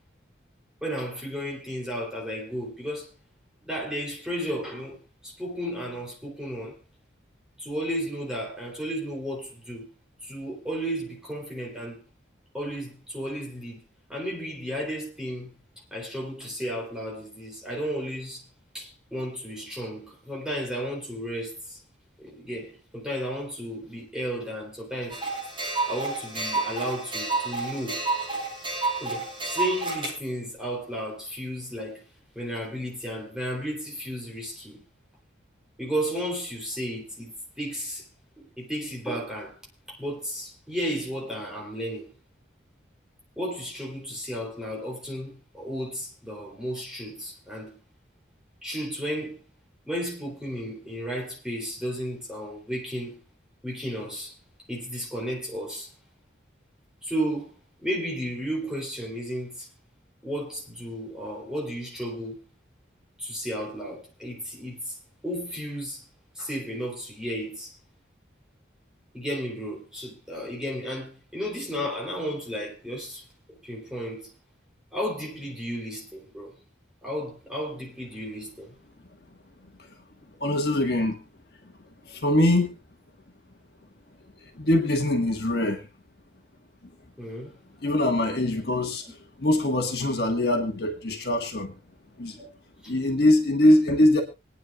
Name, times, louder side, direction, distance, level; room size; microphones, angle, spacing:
voice 1, 0.8-3.1 3.6-6.7 7.6-9.9 10.2-12.0 12.5-13.8 14.1-18.5 18.7-21.8 22.2-25.2 25.9-28.0 29.0-32.0 32.3-34.8 35.8-37.3 37.6-38.1 38.4-39.5 39.9-42.1 43.3-47.8 48.6-49.4 49.9-53.2 53.6-54.4 54.7-55.9 57.0-59.7 60.2-62.4 63.2-65.0 65.2-66.0 66.3-67.8 69.1-74.3 74.9-76.5 77.0-78.7 87.2-87.5 92.4-92.5 92.8-92.9 93.9-94.0, equal, 5° right, 3.4 m, -33 dB
sound 1, 25.1-30.1, right 3 dB, 25° right, 7.0 m, -30 dB
voice 2, 80.4-81.2 81.6-81.7 82.0-82.7 84.5-85.9 86.8-86.9 87.8-91.7 92.2-92.4 92.9-94.2, left 1 dB, 55° left, 1.6 m, -23 dB
26.0 x 9.6 x 2.4 m
head